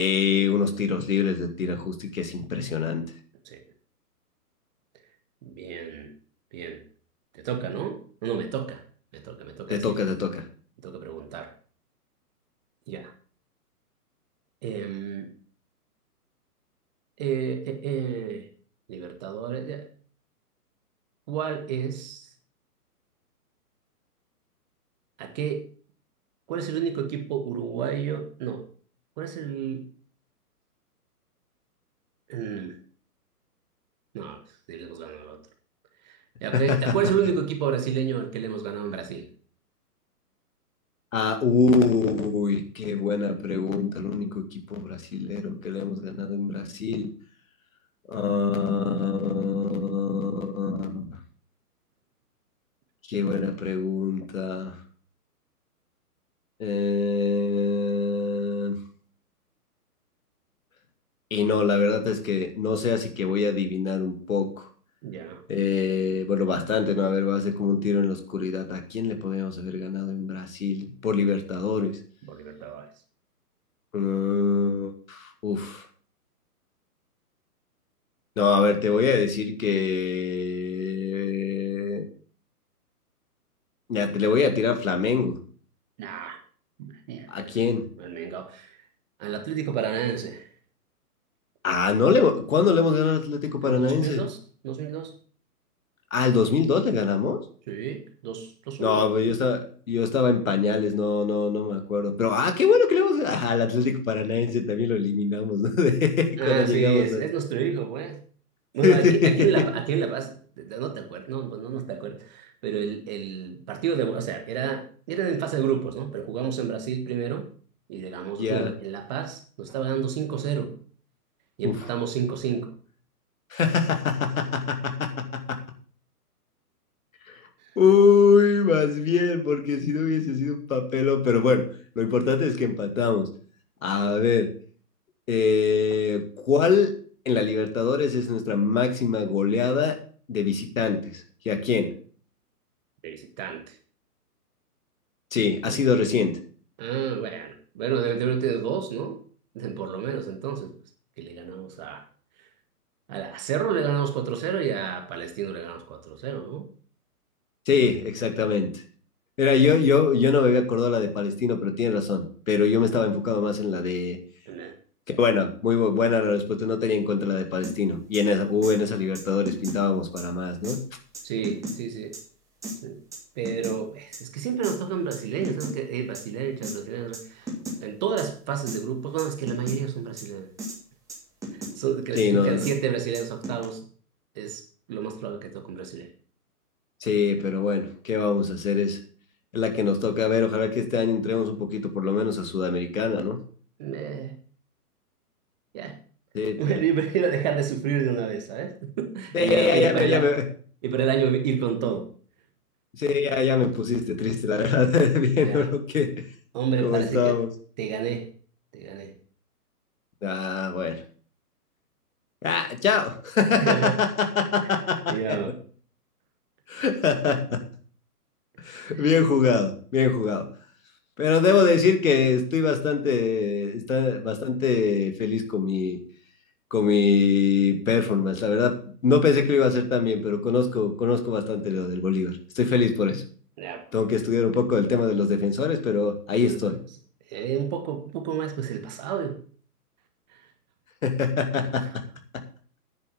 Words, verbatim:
Y unos tiros libres de tira justi que es impresionante. Sí. Bien, bien. Te toca, ¿no? No, me toca. Me toca, me toca. Te toca, te toca. Me toca preguntar. Ya. Eh, eh, eh, eh, Libertadores. ¿Cuál es... ¿A qué? ¿Cuál es el único equipo uruguayo? No. ¿Cuál es el...? Mm. No, sí le hemos ganado al otro. ¿Cuál es el único equipo brasileño al que le hemos ganado en Brasil? Ah, uy, qué buena pregunta. El único equipo brasilero que le hemos ganado en Brasil. Uh, qué buena pregunta. Eh, y no, la verdad es que no sé, así que voy a adivinar un poco. Ya. Eh, bueno, bastante, ¿no? A ver, va a ser como un tiro en la oscuridad. ¿A quién le podemos haber ganado en Brasil? Por Libertadores. Por Libertadores. Uh, uf. No, a ver, te voy a decir que... Ya, te le voy a tirar Flamengo. Nah. ¿A quién? Flamengo. Al Atlético Paranaense. Ah, ¿no le... ¿Cuándo le hemos ganado al Atlético Paranaense? ¿dos mil dos? Ah, ¿el dos mil dos le ganamos? Sí, dos, dos No, pues yo estaba, yo estaba en pañales, no, no, no me acuerdo. Pero, ah, qué bueno que le hemos ganado. Ah, al Atlético Paranaense también lo eliminamos, ¿no? De, ah, sí, es, a... es nuestro hijo, pues. Bueno, aquí, aquí, en la, aquí en La Paz, no te acuerdas, no, no, no te acuerdas, pero el, el partido de, o sea, era, era en fase de grupos, ¿no? Pero jugamos en Brasil primero y digamos, yeah. en La Paz nos estaba ganando cinco cero y empatamos cinco cinco. Uy, más bien, porque si no hubiese sido un papelón, pero bueno, lo importante es que empatamos. A ver, eh, ¿cuál en la Libertadores es nuestra máxima goleada de visitantes? ¿Y a quién? De visitante. Sí, ha sido reciente. Ah, bueno, bueno, debe tener dos, ¿no? Por lo menos entonces, pues, que le ganamos a... A Cerro le ganamos cuatro cero y a Palestino le ganamos cuatro cero, ¿no? Sí, exactamente. Mira, yo, yo, yo no me había acordado la de Palestino, pero tienes razón. Pero yo me estaba enfocado más en la de... Que bueno, muy buena la respuesta, no tenía en cuenta la de Palestino. Y en esa, uh, en esa Libertadores pintábamos para más, ¿no? Sí, sí, sí. Pero es que siempre nos tocan brasileños, ¿no? Que, eh, brasileños, brasileños. En todas las fases de grupos, bueno, es que la mayoría son brasileños. Son, que sí, no, no. siete brasileños octavos es lo más probable que toque un brasileño. Sí, pero bueno, ¿qué vamos a hacer? Es la que nos toca. A ver, ojalá que este año entremos un poquito por lo menos a Sudamericana, ¿no? Eh, ya. Sí, pero... Yo prefiero dejar de sufrir de una vez, ¿sabes? Sí, ya, ya, ya, ya me... Y por el año ir con todo. Sí, ya, ya me pusiste triste, la verdad, viendo lo que... Hombre, parece estamos. que te gané, te gané. Ah, bueno. Ah, chao. Bien jugado, bien jugado. Pero debo decir que estoy bastante, está bastante feliz con mi, con mi performance. La verdad, no pensé que lo iba a hacer tan bien, pero conozco, conozco bastante lo del Bolívar. Estoy feliz por eso. Yeah. Tengo que estudiar un poco el tema de los defensores, pero ahí estoy. Eh, un poco, un poco más pues el pasado.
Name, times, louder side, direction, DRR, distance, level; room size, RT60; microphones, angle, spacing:
voice 1, 0.0-3.0 9.7-10.4 36.5-36.9 41.1-47.1 48.1-51.1 53.1-54.7 56.6-58.8 61.3-64.7 65.5-72.0 73.9-75.8 78.4-82.1 83.9-85.4 87.3-87.9 91.6-94.2 96.1-97.4 98.8-107.2 108.8-109.5 118.4-118.7 121.6-121.7 123.5-125.6 127.3-127.4 127.8-131.7 132.0-133.3 133.8-134.5 135.3-136.9 137.3-140.0 140.3-141.9 145.3-146.4 157.7-158.8 159.4-164.2 165.1-170.8 182.2-182.6 187.0-189.0 189.5-193.4 196.3-196.8 199.3-200.4 203.0-206.1 206.8-207.5 210.2-211.0 212.4-215.1 216.7-217.6 218.6-220.5 221.2-226.0 226.7-228.8 229.0-233.2 233.9-236.8 241.0-241.8, left 5 dB, 60° left, 7 dB, 2.3 m, -23 dB
voice 2, 5.4-6.1 6.5-6.8 7.3-8.8 9.1-10.0 10.8-11.5 12.9-13.1 14.6-15.3 17.2-18.5 18.9-19.9 21.3-22.3 25.2-25.7 26.5-28.7 29.2-29.9 32.3-32.7 34.1-34.4 34.7-35.4 36.0-39.3 65.0-65.4 72.3-72.9 86.0-86.4 86.8-87.6 88.0-88.8 89.2-90.5 93.6-94.4 94.6-95.1 97.7-99.0 106.4-108.2 108.7-117.5 117.9-120.7 121.6-122.7 127.6-127.7 134.0-134.2 143.0-143.8 145.6-145.9 146.8-149.2 149.5-150.7 151.2-152.0 153.1-156.7 157.8-157.9 164.5-164.7 171.2-172.1 172.8-173.0 173.4-177.5 177.8-180.5 181.5-183.8 184.3-186.1 193.8-194.4 195.7-196.0 196.6-200.3 200.8-202.1 205.4-205.7 206.5-207.4 207.8-208.3 208.7-209.1 213.5-214.0 214.6-214.8 215.1-215.5 218.9-219.0 233.6-233.8 236.4-236.7 237.3-239.4 240.3-240.4 241.8-242.0, right 8 dB, 30° right, 7 dB, 1.4 m, -29 dB
sound 1, 167.6-167.8 168.1-168.2 168.6-168.7 169.1-169.8 170.2-170.3 170.6-170.8 171.1-171.8 172.1-172.2 172.6-172.8 173.1-173.8 174.1-174.2 174.6-174.7 175.1-175.8 176.1-176.2 176.6-176.8 177.1-177.2 177.5-177.8 178.2-178.3 178.7-178.8 179.2-179.8 180.2-180.3 180.6-180.8 181.1-181.7 182.2-182.3 182.6-182.7 183.1-183.6, equal, 5° right, 2.1 m, -34 dB
9.9 x 7.1 x 7.1 m, 0.42 s
figure-of-eight pair, 135°, 47 cm